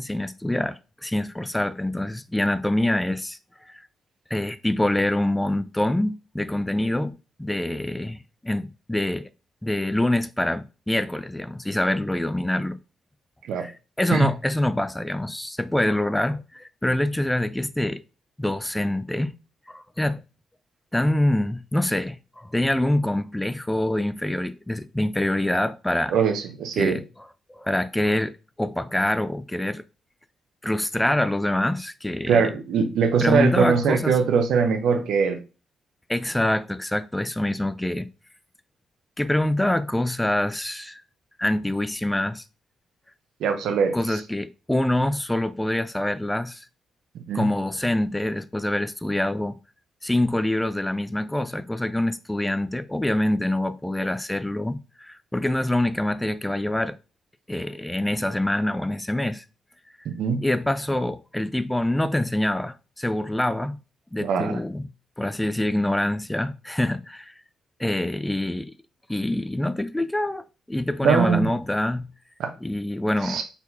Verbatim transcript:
sin estudiar, sin esforzarte. Entonces, y anatomía es eh, tipo leer un montón de contenido de, en- de, de lunes para miércoles, digamos, y saberlo y dominarlo. Claro. Eso no, eso no pasa, digamos, se puede lograr, pero el hecho era de que este docente era tan, no sé, tenía algún complejo de inferiori- de, de inferioridad Creo para que sí, sí. que, para querer opacar o querer frustrar a los demás Claro, que le costaba preguntaba reconocer que cosas. otros eran mejor que él. Exacto, exacto, eso mismo, que, que preguntaba cosas antiguísimas, Y cosas obsoletos. que uno solo podría saberlas Ujú. como docente después de haber estudiado cinco libros de la misma cosa, cosa que un estudiante obviamente no va a poder hacerlo porque no es la única materia que va a llevar eh, en esa semana o en ese mes. Y Ujú. de paso, el tipo no te enseñaba, se burlaba de Ah, tu, por así decir, ignorancia, eh, y, y no te explicaba y te ponía mala ah, nota. ah. Y bueno,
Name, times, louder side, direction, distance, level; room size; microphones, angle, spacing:
voice 1, 0.0-3.9 4.3-9.3 9.6-12.8 13.6-13.7 14.0-18.0 18.4-19.3 19.7-20.2 20.9-26.2 26.8-27.0 27.5-28.3 28.6-29.8 30.6-32.5 33.2-34.2 36.1-38.1 39.2-41.0 41.4-42.4 43.9-46.7 47.3-49.6 50.0-57.0 57.5-59.4 60.4-63.8 64.1-64.9 65.2-67.3 67.8-68.7 69.1-72.1 72.6-73.4, left 1 dB, 10° left, 0.4 m, -25 dB
voice 2, 26.1-27.0 32.3-35.4 43.4-44.2 47.3-47.5 60.0-60.4 64.2-64.6 71.0-71.5 72.4-72.5 73.2-73.4, right 6 dB, 65° right, 0.7 m, -22 dB
4.0 x 4.0 x 2.7 m
hypercardioid pair, 40°, 0 cm